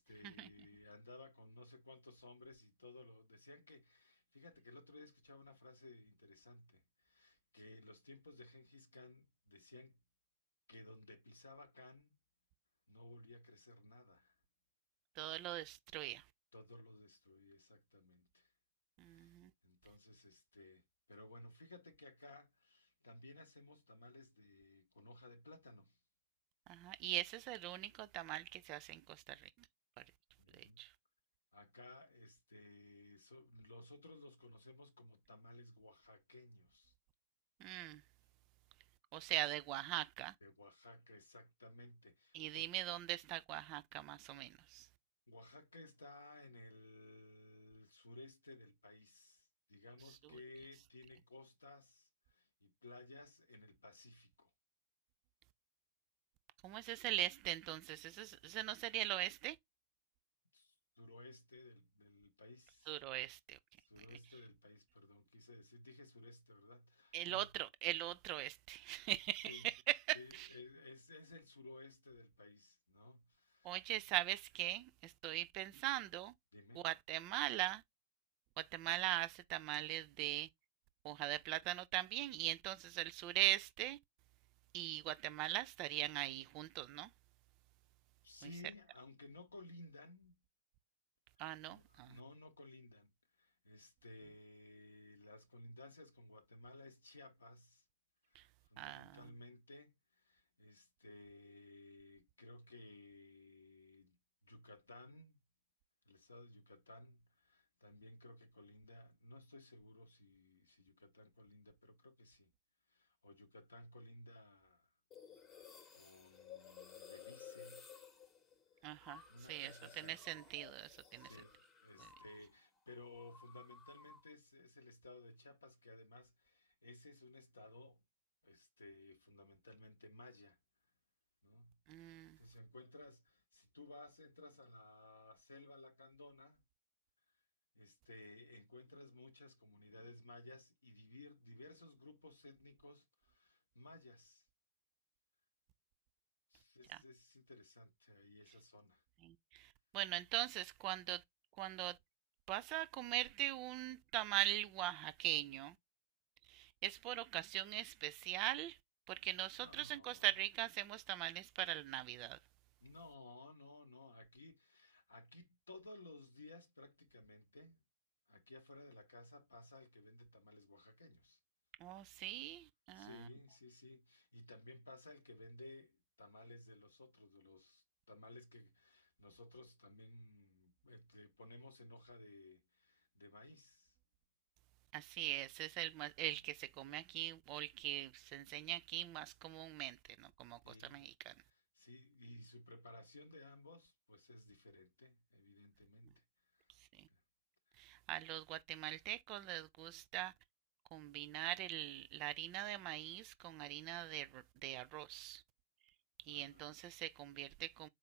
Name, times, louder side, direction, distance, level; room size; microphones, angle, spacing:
voice 1, 0.0-10.0 10.7-12.1 12.9-14.3 16.5-18.5 19.1-19.4 19.6-26.0 26.8-26.9 30.4-30.8 31.5-36.9 40.4-42.7 45.3-54.5 60.5-62.9 63.8-67.5 69.5-69.7 70.1-73.8 76.5-76.8 88.2-90.4 91.6-93.1 93.4-97.8 98.3-104.2 104.4-105.4 106.1-112.5 112.9-114.9 115.5-117.9 118.8-120.2 121.1-128.0 128.4-130.6 131.4-131.8 132.0-136.6 137.7-144.5 146.5-149.0 159.6-160.3 162.8-167.8 168.3-171.4 172.9-183.9 186.3-186.4 190.6-191.0 191.5-196.2 196.5-196.8 197.1-197.2 197.7-197.8 206.3-206.7, left 2 dB, 75° left, 0.8 m, -57 dB
voice 2, 15.2-16.2 19.0-19.5 26.7-29.7 30.5-30.9 37.6-38.0 39.1-40.3 42.3-44.9 56.6-59.6 62.9-63.6 67.1-70.5 73.6-76.3 76.7-77.8 78.6-80.5 81.0-84.0 84.7-87.1 91.4-92.2 98.4-98.5 98.8-99.2 118.8-119.2 119.5-121.3 131.9-132.4 149.2-151.2 151.6-152.0 152.5-155.8 156.5-158.8 159.1-162.4 171.8-173.3 184.9-191.3 197.0-197.1 197.8-200.3 200.9-205.4 206.3-207.9, right 15 dB, 40° right, 0.3 m, -41 dB
sound 1, 115.1-122.5 122.8-124.3, left 8 dB, 30° left, 0.8 m, -57 dB
4.1 x 2.4 x 3.0 m
figure-of-eight pair, 90°, 0 cm